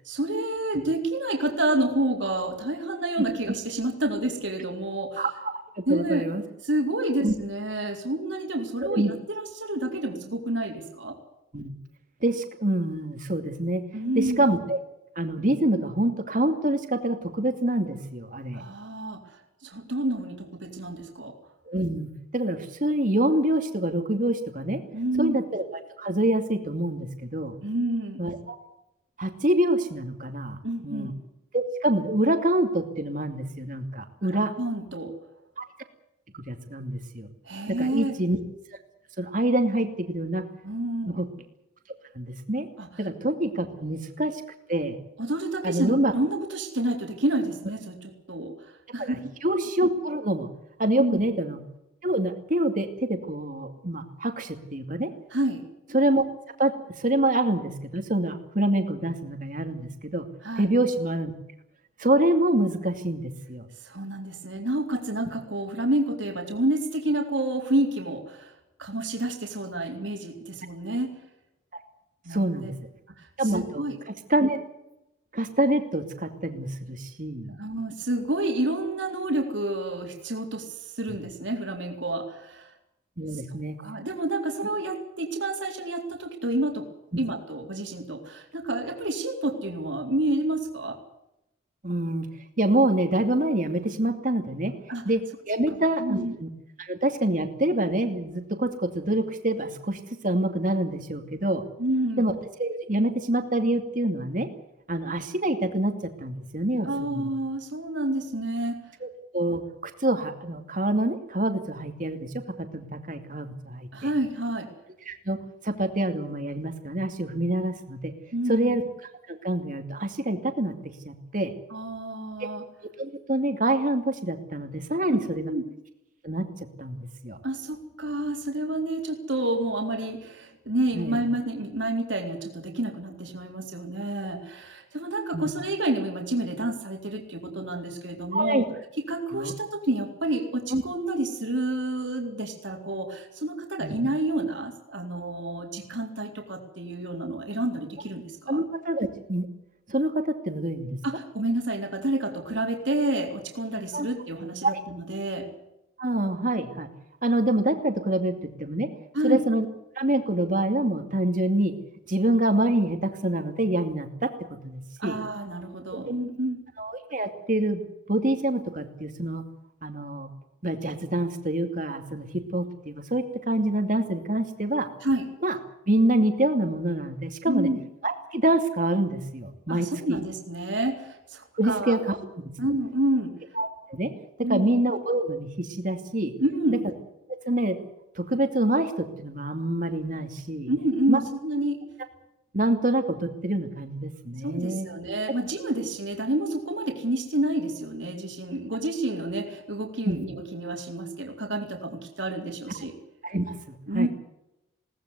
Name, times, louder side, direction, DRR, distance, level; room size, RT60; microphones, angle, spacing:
voice 1, 0.0-5.2 5.9-6.3 6.6-11.2 13.9-14.5 18.5-21.3 24.9-25.4 27.6-28.2 30.6-31.1 34.3-35.1 37.5-38.2 40.6-41.2 42.8-43.1 45.2-49.3 51.0-51.2 55.3-55.6 60.4-60.7 63.8-68.5 68.8-71.1 72.2-72.7 73.2-74.0 77.5-82.7 83.8-86.8 87.2-91.0 94.9-95.1 95.7-96.3 101.8-102.3 106.8-108.9 113.9-114.7 118.3-118.8 121.7-122.6 125.1-125.6 127.4-138.6 139.0-148.6 151.0-155.5 159.1-159.4 165.0-166.6 175.0-175.3 177.5-177.8 179.7-182.0 182.6-183.3 184.4-184.7 186.4-186.8 190.7-191.8 194.4-202.9 203.9-204.1, right 1 dB, 75° right, 2 dB, 3.9 m, -29 dB
voice 2, 5.2-5.6 5.9-6.4 7.2-7.3 8.9-9.1 11.5-11.7 12.2-13.8 14.2-14.8 15.2-18.6 21.7-24.8 25.2-25.7 26.0-27.5 28.2-28.5 29.2-30.6 30.8-31.1 31.5-34.5 35.6-35.7 36.3-37.3 37.7-38.4 39.2-40.4 41.1-41.3 42.1-42.7 43.0-44.4 44.7-45.0 45.6-46.1 49.0-50.5 50.8-51.6 52.0-55.1 55.9-56.2 56.6-60.2 60.6-61.3 62.0-63.7 72.3-72.7 73.4-73.8 74.3-74.6 75.3-77.5 81.1-81.2 83.2-83.8 91.8-92.3 92.6-94.7 95.0-96.5 96.8-101.6 102.2-102.3 102.6-104.5 104.9-107.3 109.0-109.1 109.3-114.1 115.1-115.4 115.6-118.1 118.5-118.8 119.3-120.7 121.1-121.5 122.4-122.5 123.0-125.5 126.2-126.5 126.8-127.0 127.2-127.4 130.9-131.2 135.3-135.5 138.3-138.6 139.3-139.5 140.7-140.8 143.8-143.9 148.5-149.5 149.9-151.0 153.9-154.1 154.6-154.8 156.0-156.9 157.2-158.9 159.2-159.7 160.0-161.7 162.1-164.3 164.6-165.2 166.1-166.2 166.8-167.8 168.1-169.4 169.8-170.3 170.6-174.9 175.4-175.6 175.9-177.7 178.0-180.2 181.6-182.2 183.6-184.1 184.4-186.3 186.7-186.8 187.5-187.8 188.2-190.7 191.1-191.2 192.5-194.9 200.0-200.2 203.2-203.4 203.9-204.1, right 1 dB, 40° right, 6 dB, 2.5 m, -26 dB
21.0 x 18.5 x 8.1 m, 0.88 s
head